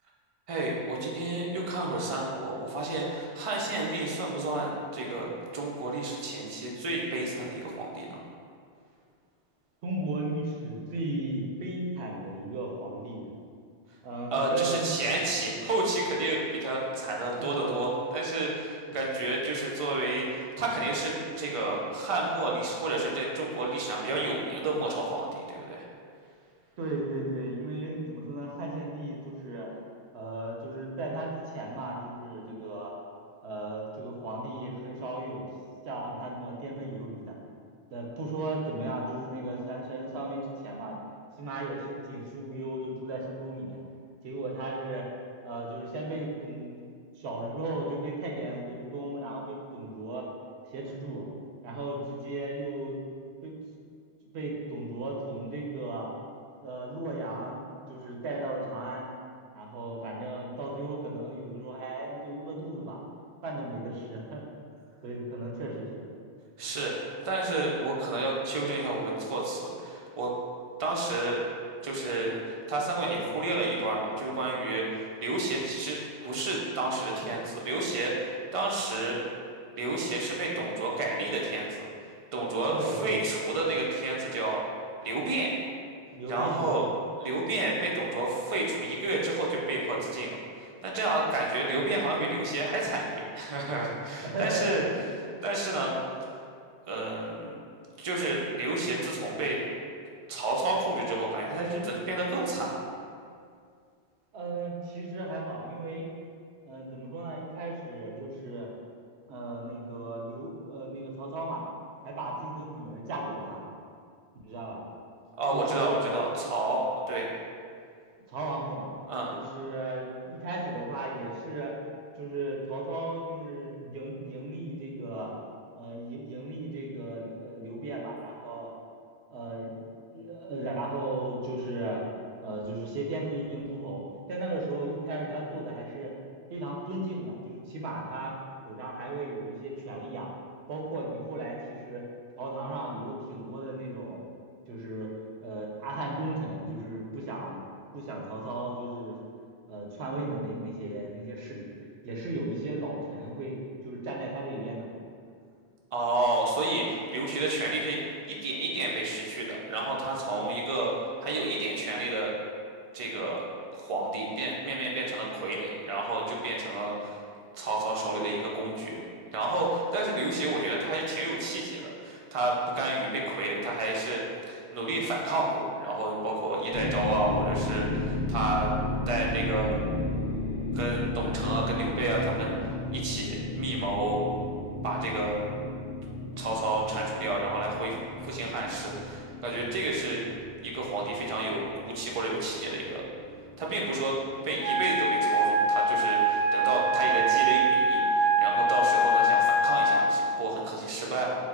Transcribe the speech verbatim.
嘿，我今天又看了会儿三国，我发现汉献帝算不算这个中国历史前期最悲惨的一个皇帝呢？中国历史最悲惨的一个皇帝，嗯，你呃，这是的前期，后期肯定比他惨的多得多，但是感觉就是作为他肯定是这个汉末历史或者是这中国历史上比较有名的末朝皇帝，对不对？对对对，因为怎么说呢，汉献帝就是呃，就是在他之前嘛，就是这个呃，这个皇帝很少有像他这么颠沛流离的。呃，不说怎么样，就是那个在在上位之前嘛，起码也是锦食无忧，就住在深宫里面。结果他是呃，就是先被嗯小了之后就被太监围攻，然后被董卓挟持住，然后直接又被被董卓从这个呃洛阳就是带到了长安，然后反正到最后可能有的时候还就饿肚子吧，饭都没得吃，所以可能确实是。是，但是我可能要纠正一下我的措辞。我当时就是他三国演义忽略了一段儿就是关于刘协其实不是当时的天子，刘协当时刘协是被董卓改立的天子，董卓废哦，除的那个天子叫刘辩，刘辩，然后刘辩被董卓废除一个月之后就被迫自尽了。那这样感觉刘辩好像比刘协还惨一点，但是但是呢？呃，就是刘协自从被曹操控制之后，感觉他日子变得更惨了。嗯，其实还好，因为呃，怎么说呢？一开始就是呃，那个刘呃那个曹操嘛，还把自己的女儿嫁给了他，你知道吧？哦，我知道，我知道，曹，对，曹皇后嘛，就嗯，是一开始的话也是，就是曹操就是迎迎立这个呃迎迎立这个呃刘辩嘛，然后呃呃然后就是呃就是挟天子以令诸侯，在那个时候一开始他做的还是非常尊敬的，就是起码他手上还会有一些权利啊，包括你后来其实朝堂上有挺多的那种。就是呃大汉忠臣，就是不想不想曹操就是呃篡位的那那些那些势力，也是有一些老臣会就是站在他这边的。哦，所以刘协的权利是一点一点被失去的，然后他从一个还有一点权利的这个皇帝变面面变成了傀儡，然后就变成了曹操手里的一个工具。然后，但是刘协我觉得他还挺有气节的，他不甘于被傀儡，他还是努力反抗过，然后包括衣带诏啊，或者是他在那个跟董承啊、跟刘备啊他们一起密谋，把这个曹操铲除掉，然后来恢复复兴汉室。感觉这个是一个皇帝非常有骨气或者有气节的一个，他并不是说被一辈子都被操纵，他就是等到他也在积累兵力，然后到时候呢想反抗一下，不过很可惜失败了。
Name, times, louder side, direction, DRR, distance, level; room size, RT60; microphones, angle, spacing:
voice 1, 0.5-5.3 5.5-8.2 14.3-25.8 66.6-66.9 67.2-70.3 70.8-71.4 71.8-79.2 79.8-81.8 82.3-84.6 85.0-85.5 86.3-86.8 87.2-94.8 95.4-96.3 96.9-97.5 98.0-99.6 100.3-102.8 115.4-117.3 119.1-119.3 155.9-158.0 158.3-160.9 161.2-162.3 162.9-163.4 163.7-167.2 167.5-169.0 169.3-178.7 179.1-179.8 180.7-182.5 182.9-184.2 184.8-185.4 186.4-190.2 190.6-193.0 193.6-194.2 194.4-201.4, right 2 dB, 45° right, -2 dB, 0.4 m, -30 dB
voice 2, 9.8-13.3 14.0-14.9 17.2-17.7 26.8-29.8 30.1-32.9 33.4-35.5 35.8-37.4 37.9-41.0 41.4-43.8 44.2-45.1 45.4-46.7 47.1-50.2 50.7-51.2 51.6-53.0 53.4-53.6 54.3-56.1 56.6-59.1 59.5-63.0 63.4-64.4 65.0-66.0 82.7-83.2 86.1-86.9 94.2-95.1 104.3-106.1 106.6-108.7 109.3-111.6 112.0-113.6 114.4-114.8 115.5-116.0 118.3-118.9 119.3-121.8 122.2-125.3 125.8-128.7 129.3-132.1 132.4-134.0 134.3-136.1 136.5-138.4 138.6-140.3 140.7-142.1 142.4-144.2 144.7-147.7 147.9-149.2 149.7-151.7 152.0-154.9, right 2 dB, 70° right, -1 dB, 0.9 m, -35 dB
sound 1, 176.7-193.9, left 2 dB, 35° left, 1.4 m, -34 dB
Wind instrument woodwind instrument, 194.6-200.0, right 1 dB, 90° right, 1.2 m, -24 dB
4.4 x 2.0 x 4.2 m, 2.2 s
omnidirectional pair, 1.1 m